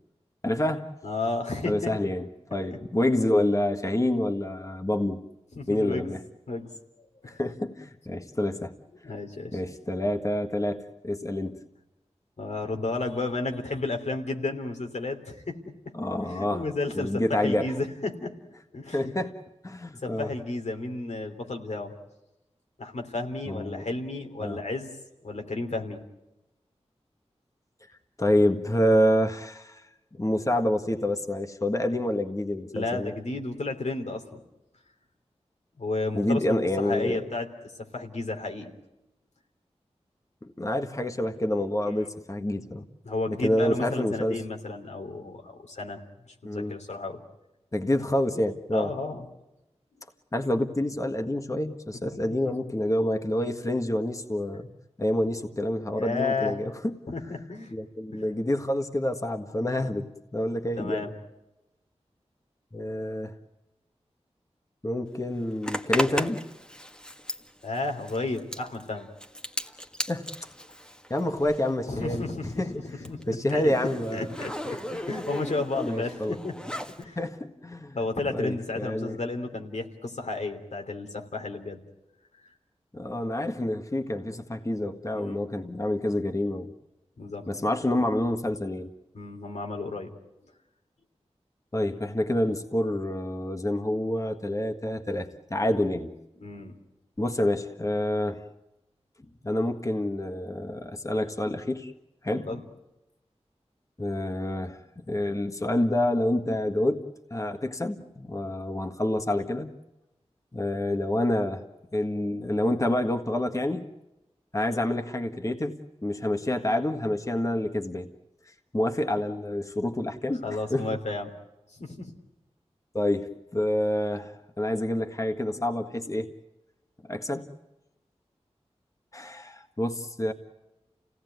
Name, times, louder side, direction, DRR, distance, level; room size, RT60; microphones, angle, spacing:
voice 1, 0.4-0.9 1.6-5.2 5.7-6.2 7.4-8.7 9.5-11.6 15.9-16.7 17.0-17.7 18.9-19.4 19.6-20.3 23.5-23.9 24.4-24.6 27.9-33.1 36.1-37.2 40.4-42.8 43.3-44.4 46.4-46.8 47.7-48.9 50.3-54.7 55.0-57.0 57.7-61.1 62.7-63.4 64.8-66.4 70.1-70.3 71.1-74.3 74.7-75.1 75.9-76.4 77.1-78.0 78.3-79.2 82.9-86.7 87.5-88.9 91.7-96.1 97.2-98.4 99.4-101.9 102.2-102.5 104.0-107.0 107.3-109.7 110.5-111.6 111.9-113.9 114.5-115.8 116.0-118.1 118.7-120.9 122.9-126.3 127.1-127.5 129.1-130.3, left 1 dB, 30° left, 5 dB, 1.6 m, -28 dB
voice 2, 1.0-1.9 2.7-2.8 5.5-6.1 6.5-6.7 7.2-7.4 9.0-9.6 12.4-15.7 16.2-18.3 18.7-19.1 20.0-21.9 22.8-24.9 25.2-26.0 32.7-34.4 35.8-37.5 37.9-38.7 41.8-42.1 43.0-46.0 46.3-47.2 48.7-49.2 52.4-52.5 53.4-53.5 55.9-56.5 57.1-57.7 58.1-58.3 59.6-59.9 60.8-61.1 67.6-69.1 71.8-76.5 77.0-77.2 77.9-81.8 85.1-85.5 87.2-87.4 89.1-90.1 96.4-96.8 102.3-102.6 120.4-121.3 121.8-122.1, left 3 dB, 85° left, 3 dB, 3.2 m, -32 dB
Zipper (clothing), 65.6-71.8 72.1-77.0, equal, 5° left, 1.6 m, -36 dB
29.5 x 17.5 x 9.4 m, 0.95 s
wide cardioid pair, 75°, 11 cm